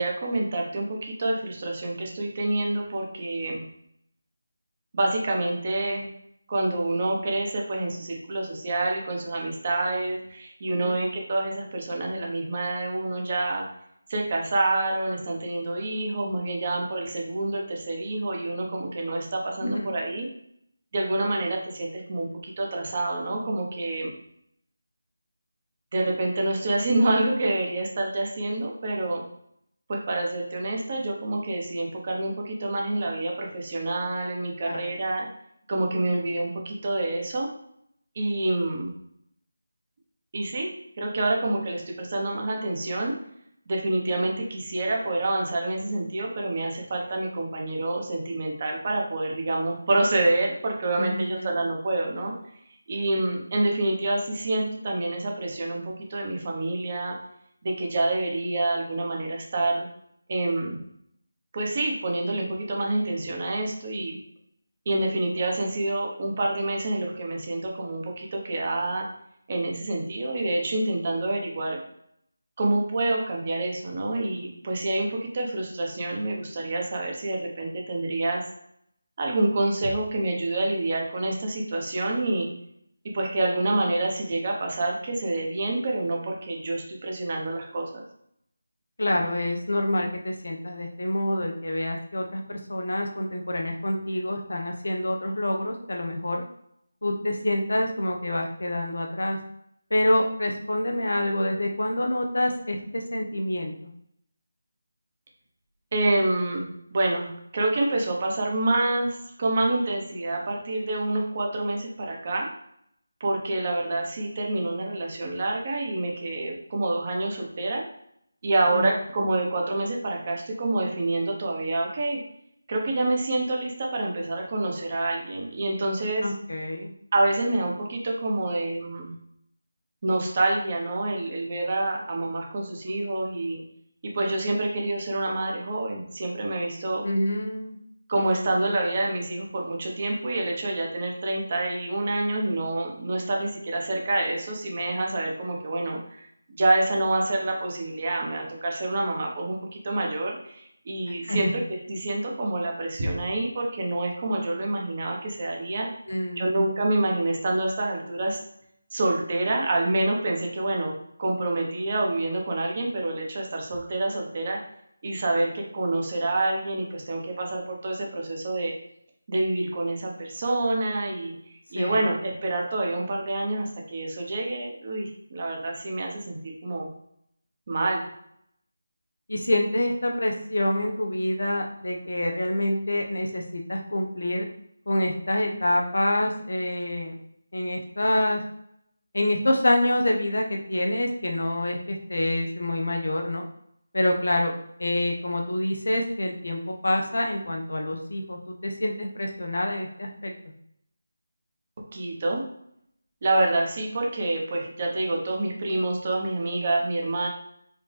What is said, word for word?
Quería comentarte un poquito de frustración que estoy teniendo porque básicamente cuando uno crece pues en su círculo social y con sus amistades y uno ve que todas esas personas de la misma edad de uno ya se casaron, están teniendo hijos, más bien ya van por el segundo, el tercer hijo y uno como que no está pasando por Ujú. ahí, de alguna manera te sientes como un poquito atrasado, ¿no? Como que de repente no estoy haciendo algo que debería estar ya haciendo, pero pues para serte honesta, yo como que decidí enfocarme un poquito más en la vida profesional, en mi Claro. carrera, como que me olvidé un poquito de eso. Y, mm, y sí, creo que ahora como que le estoy prestando más atención. Definitivamente quisiera poder avanzar en ese sentido, pero me hace falta mi compañero sentimental para poder, digamos, proceder, porque obviamente yo Ujú. sola no puedo, ¿no? Y mm, en definitiva sí siento también esa presión un poquito de mi familia, de que ya debería de alguna manera estar, em, pues sí, poniéndole un poquito más de intención a esto y, y en definitiva se han sido un par de meses en los que me siento como un poquito quedada en ese sentido y de hecho intentando averiguar cómo puedo cambiar eso, ¿no? Y pues si hay un poquito de frustración y me gustaría saber si de repente tendrías algún consejo que me ayude a lidiar con esta situación y, y pues que de alguna manera si llega a pasar que se dé bien, pero no porque yo estoy presionando las cosas. Claro, es normal que te sientas de este modo, de que veas que otras personas contemporáneas contigo están haciendo otros logros, que a lo mejor tú te sientas como que vas quedando atrás. Pero respóndeme algo, ¿desde cuándo notas este sentimiento? Em, bueno, creo que empezó a pasar más, con más intensidad a partir de unos cuatro meses para acá, porque la verdad sí terminó una relación larga y me quedé como dos años soltera. Y ahora, como de cuatro meses para acá, estoy como definiendo todavía, ok, creo que ya me siento lista para empezar a conocer a alguien. Y entonces, Okey. a veces me da un poquito como de mm, nostalgia, ¿no? El, el ver a, a mamás con sus hijos y, y pues yo siempre he querido ser una madre joven, siempre me he visto Ujú. como estando en la vida de mis hijos por mucho tiempo y el hecho de ya tener treinta y un años y no, no estar ni siquiera cerca de eso, sí me deja saber como que, bueno, ya esa no va a ser la posibilidad, me va a tocar ser una mamá pues un poquito mayor y siento que sí siento como la presión ahí porque no es como yo lo imaginaba que se daría. Yo Mm, nunca me imaginé estando a estas alturas soltera, al menos pensé que, bueno, comprometida o viviendo con alguien, pero el hecho de estar soltera, soltera y saber que conocer a alguien y pues tengo que pasar por todo ese proceso de, de vivir con esa persona y, y de, sí. bueno, esperar todavía un par de años hasta que eso llegue, uy, la verdad sí me hace sentir como mal. ¿Y sientes esta presión en tu vida de que realmente necesitas cumplir con estas etapas, eh, en estas en estos años de vida que tienes, que no es que estés muy mayor, ¿no? Pero claro, eh, como tú dices, que el tiempo pasa en cuanto a los hijos, ¿tú te sientes presionada en este aspecto? Poquito, la verdad sí, porque pues ya te digo, todos mis primos, todas mis amigas, mi hermana,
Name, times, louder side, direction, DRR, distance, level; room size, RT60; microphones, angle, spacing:
voice 1, 0.0-3.6 4.9-6.1 6.5-13.6 14.1-20.3 20.9-24.1 25.9-29.2 29.9-35.3 35.7-37.5 38.1-38.9 40.3-43.1 43.7-52.3 52.9-57.2 57.6-59.9 60.3-60.8 61.5-64.2 64.8-69.1 69.5-71.8 72.6-78.4 79.2-82.5 83.1-88.0 105.9-112.5 113.2-117.8 118.4-122.2 122.7-126.3 127.1-129.1 130.0-133.6 134.1-137.0 138.1-146.2 146.5-149.6 149.8-155.9 156.4-158.4 158.9-160.9 161.2-164.6 165.0-168.7 169.3-171.3 171.7-176.9 177.7-178.0 201.9-202.4 203.2-207.3, right 2 dB, 35° right, 0 dB, 1.2 m, -27 dB
voice 2, 10.6-11.0 19.6-19.9 34.6-34.8 51.0-51.5 89.0-96.4 97.0-99.4 99.9-103.9 118.7-118.9 126.2-126.9 137.0-137.8 151.2-151.4 156.1-156.5 171.7-172.0 179.3-184.5 184.9-187.1 187.5-188.4 189.1-193.4 193.9-194.5 194.8-200.3, left 1 dB, 80° left, 2 dB, 1.0 m, -26 dB
4.8 x 2.9 x 3.4 m, 0.70 s
figure-of-eight pair, 170°, 0 cm